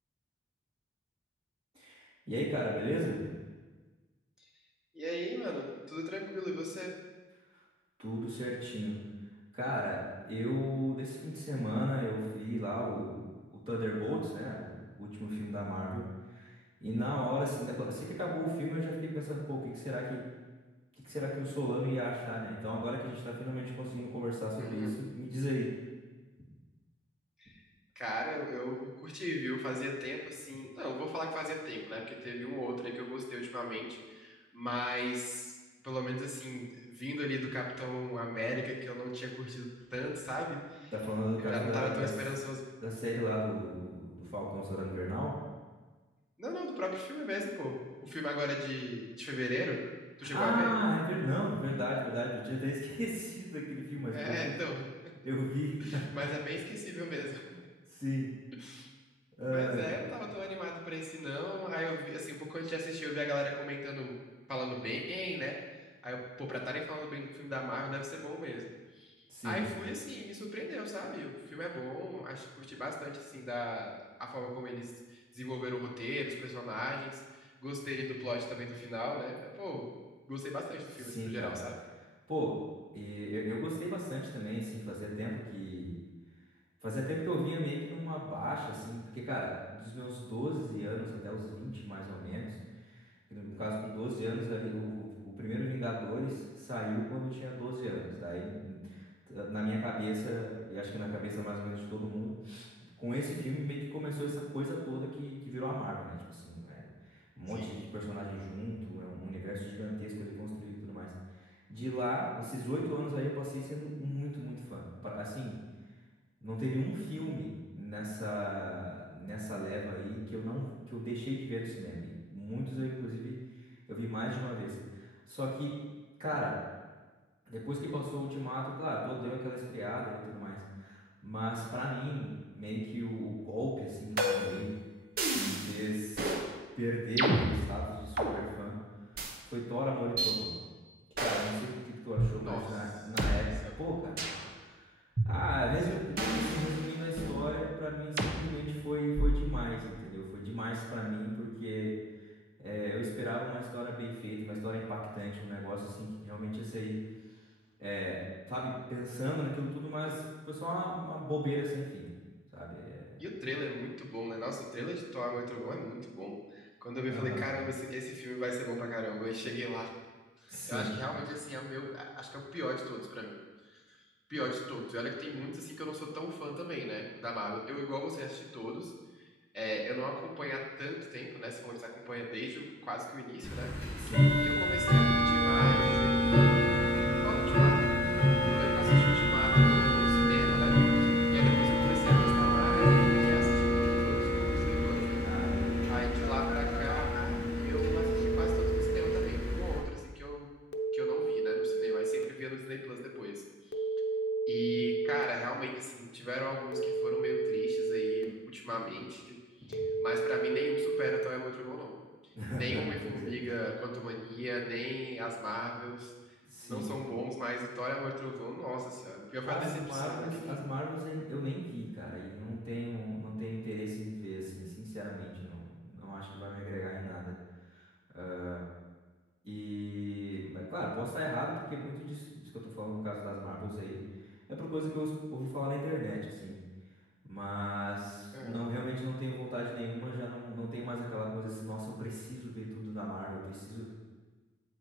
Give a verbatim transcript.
E aí, cara, beleza? E aí, mano, tudo tranquilo, e você? Tudo certinho. Cara, eu, desse fim de semana, eu vi lá o, o Thunderbolts, né? O último filme da Marvel. E na hora, assim, da- assim que acabou o filme, eu já fiquei pensando, pô, o que que será que, o que que será que o Solano ia achar, né? Então, agora que a gente tá finalmente conseguindo conversar sobre Uhum. isso, me diz aí. Cara, eu, eu curti, viu? Fazia tempo, assim. Não, não vou falar que fazia tempo, né? Porque teve um ou outro aí que eu gostei ultimamente. Mas, pelo menos assim, vindo ali do Capitão América, que eu não tinha curtido tanto, sabe? Tá falando do Eu já caso não tava da, tão das- esperançoso. da, série lá do, do Falcão Soldado Invernal? Não, não, do próprio filme mesmo, pô. O filme agora de, de fevereiro, tu chegou a ver? Ah, é ver... não, verdade, verdade. Eu tinha até esquecido daquele filme, mas pior É, que então. eu vi. Mas é bem esquecível mesmo. Sim. Mas é, eu não tava tão animado pra esse não. Aí eu vi, assim, um pouco antes de assistir, eu vi a galera comentando, falando bem, né? Aí eu, pô, pra estarem falando bem do filme da Marvel, deve ser bom mesmo. Aí Sim. fui assim, me surpreendeu, sabe? O filme é bom, acho que curti bastante, assim, da a forma como eles desenvolveram o roteiro, os personagens. Gostei ali do plot também do final, né? Pô, gostei bastante do filme, assim, no Sim, geral, cara. sabe? Pô, e eu, eu gostei bastante também, assim, fazia tempo que. Fazia tempo que eu vinha meio que numa baixa, assim, porque, cara, dos meus doze anos até os vinte mais ou menos, que no caso, com doze anos, ali, o, o primeiro Vingadores saiu quando eu tinha doze anos. Daí, na minha cabeça, e acho que na cabeça mais ou menos de todo mundo, com esse filme meio que começou essa coisa toda que, que virou a Marvel, né? Tipo assim, é, um monte Sim. de personagem junto, é um universo gigantesco ali construído e tudo mais. De lá, esses oito anos aí eu passei sendo muito, muito fã. Pa- Assim, não teve um filme nessa nessa leva aí que eu não que eu deixei de ver no cinema. E muitos eu inclusive eu vi mais de uma vez. Só que, cara, depois que passou o Ultimato, claro, todo deu aquela esfriada e tudo mais. Mas pra mim, meio que o, o golpe assim que eu tomei, que me fez perder o meu status de super fã, foi Thor, Amor e Trovão. Cara, não sei o que que tu achou, mas na, na época, Nossa. pô, cara. Ah, resu- assim, resumindo a história, pra mim simplesmente foi, foi demais, entendeu? Foi demais pra mim, porque é, eu esperava uma história bem feita, uma história impactante, um negócio assim que realmente ia sair, é, sabe, pensando naquilo tudo, mas foi só uma, uma bobeira sem fim, sabe? É, E o trailer é muito bom, né? Nossa, o trailer de Thor, Amor e Trovão é muito bom. Quando eu vi, eu falei, aham, caramba, esse, esse filme vai ser bom pra caramba. E cheguei lá. Eu acho que sim, realmente, assim, é o meu. Acho que é o pior de todos pra mim. Pior de todos. E olha que tem muitos, assim, que eu não sou tão fã também, né? Da Marvel. Eu, igual você, assisti todos. É, eu não acompanho há tanto tempo, né? Você falou que você acompanha desde o- quase que o início, né? sim. E eu comecei a curtir mais ali. Igual o Ultimato. Eu lembro que eu assisti o Ultimato no, no cinema, né? E aí depois eu comecei a gostar mais, aí peguei e assisti todos os outros por cinco anos, né? Aí de lá pra cá, eu assisti quase todos no cinema também. Um ou outro, assim, que eu, que eu não vi, né, no cinema. Aí sempre via no Disney Plus depois. E, cara, realmente, assim, tiveram alguns que foram meio tristes aí ultimamente. Mas pra mim nenhum supera Toy Amor Trovão, não. Nem Homem-Formiga, Quantumania, nem as Marvels. Não são Sim. bons, mas o Thor e Amor e Trovão, nossa senhora. Pior foi a As decepção, né, que Marvels, as foi. Marvels eu eu nem vi, cara, e não tenho, não tenho interesse em ver, assim, sinceramente, não, não acho que vai me agregar em nada. E, mas, claro, posso estar errado, porque muito disso, disso que eu tô falando no caso das Marvels aí, é por coisa que eu ouvi falar na internet, assim. Mas não, Aham. realmente não tenho vontade nenhuma, já não, não tenho mais aquela coisa assim, nossa, eu preciso ver tudo da Marvel, eu preciso.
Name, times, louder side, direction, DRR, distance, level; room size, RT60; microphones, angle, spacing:
voice 1, 1.7-3.3 8.0-8.9 9.5-13.3 13.7-20.2 21.0-25.7 40.9-42.1 42.8-45.4 50.3-54.8 55.2-56.3 57.4-57.5 57.9-58.3 59.4-59.9 69.3-69.6 81.1-81.5 82.3-82.6 82.9-86.0 86.8-92.5 92.9-93.0 93.3-102.7 103.0-106.9 107.4-111.1 111.5-115.5 116.4-123.4 123.9-125.8 126.2-126.6 127.5-134.7 135.3-136.3 136.8-138.8 139.5-140.5 141.2-144.9 145.2-151.9 152.2-152.3 152.6-157.0 157.8-162.1 162.5-163.2 167.1-167.4 170.5-170.9 184.0-184.3 195.2-195.9 209.6-209.8 212.3-213.3 216.5-216.9 219.4-227.3 227.7-227.9 228.1-228.6 229.4-234.0 234.5-236.6 237.2-243.9, equal, 30° right, -7 dB, 2.4 m, -37 dB
voice 2, 4.9-6.9 24.6-24.9 27.4-27.6 27.9-35.5 35.8-40.9 41.4-42.6 46.4-49.8 50.2-50.7 54.1-55.1 55.8-57.4 58.6-58.9 59.5-64.2 64.5-65.6 66.0-68.7 68.9-69.1 69.4-73.9 74.2-79.9 80.3-81.7 107.5-107.7 142.4-142.7 143.6-143.7 160.0-160.2 163.2-169.9 170.4-173.4 173.7-174.0 174.3-179.3 179.5-183.7 184.4-186.7 187.2-188.0 188.4-195.2 195.9-200.5 200.9-203.8 204.5-209.4 209.7-212.0 212.5-216.1 216.6-220.7 238.3-238.6, left 1 dB, 5° right, -3 dB, 1.3 m, -38 dB
sound 1, 134.2-134.6 135.2-135.7 136.2-136.4 137.2-138.3 139.2-139.3 140.2-140.3 141.2-141.6 142.2-142.3 143.2-143.3 144.2-144.4 145.2-145.7 146.2-147.4 148.2-148.4 149.2-149.5, right 1 dB, 50° right, 0.9 m, -31 dB
Bell / Tick-tock, 183.4-199.8, equal, 15° left, 1.7 m, -27 dB
Telephone, 196.2-197.2 197.7-199.2 200.7-202.2 203.7-205.2 206.7-208.2 209.7-211.2, right 3 dB, 60° left, 0.6 m, -32 dB
8.5 x 7.8 x 3.1 m, 1.3 s
head